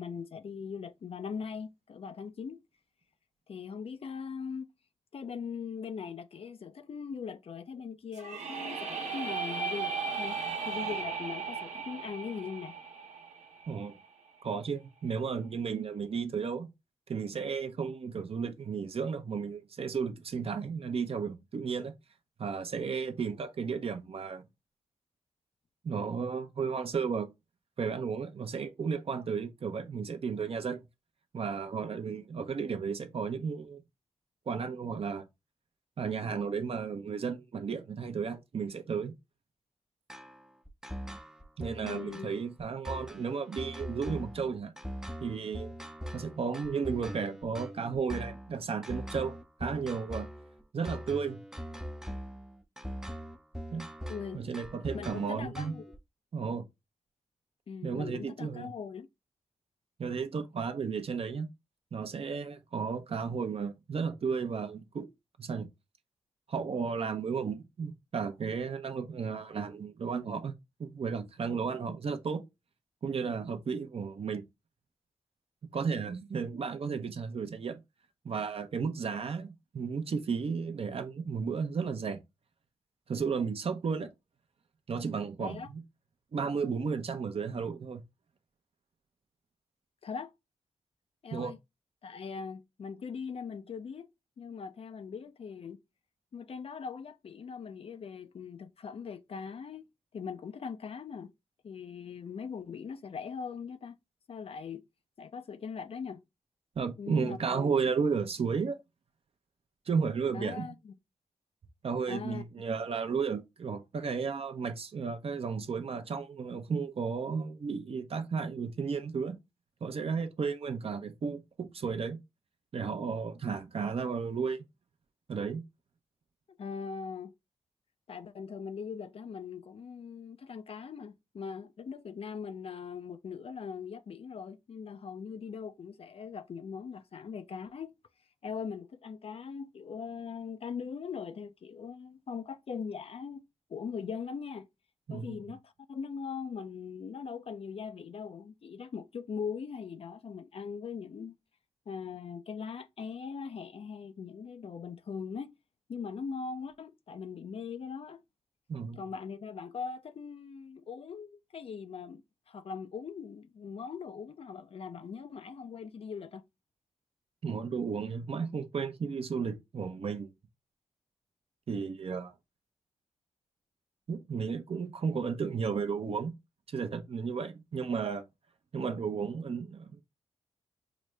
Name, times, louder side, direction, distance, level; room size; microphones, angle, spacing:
voice 1, 0.0-2.6 3.5-4.7 5.1-10.4 10.6-12.8 41.8-42.4 54.1-54.4 54.9-55.8 57.7-59.1 85.4-85.7 90.0-90.3 91.2-91.6 92.0-94.1 94.4-95.8 96.3-99.8 100.1-101.3 101.6-103.9 104.3-104.8 105.2-106.2 107.0-107.8 110.3-110.9 112.1-112.4 126.5-127.3 128.1-137.9 138.4-143.4 143.7-144.7 145.1-151.3 151.9-155.5 155.9-158.2 159.0-162.2 162.5-166.4, left 6 dB, 55° left, 0.4 m, -40 dB
sound 1, 8.1-14.0, right 5 dB, 80° right, 0.9 m, -36 dB
voice 2, 13.7-14.0 14.4-16.7 17.1-21.9 22.4-24.4 25.8-27.3 27.8-30.8 31.3-33.8 34.5-35.3 36.0-39.1 41.6-44.7 45.2-45.7 46.1-50.3 50.7-51.4 53.7-53.9 54.3-55.7 56.3-56.6 57.8-58.7 60.0-61.5 61.9-65.1 65.4-65.7 66.5-70.5 70.8-72.4 73.0-74.4 75.7-77.8 78.2-82.2 83.1-84.1 84.9-85.8 86.3-88.0 91.3-91.6 106.8-108.8 109.9-110.7 111.8-119.4 119.8-122.2 122.7-124.7 125.3-125.6 145.1-145.4 158.7-159.0 167.4-170.3 171.7-172.3 174.1-176.3 176.7-178.2 178.7-180.0, right 5 dB, 55° right, 0.6 m, -33 dB
sound 2, 40.1-56.0, equal, 5° right, 0.4 m, -41 dB
4.9 x 2.0 x 3.2 m
cardioid pair, 60°, 12 cm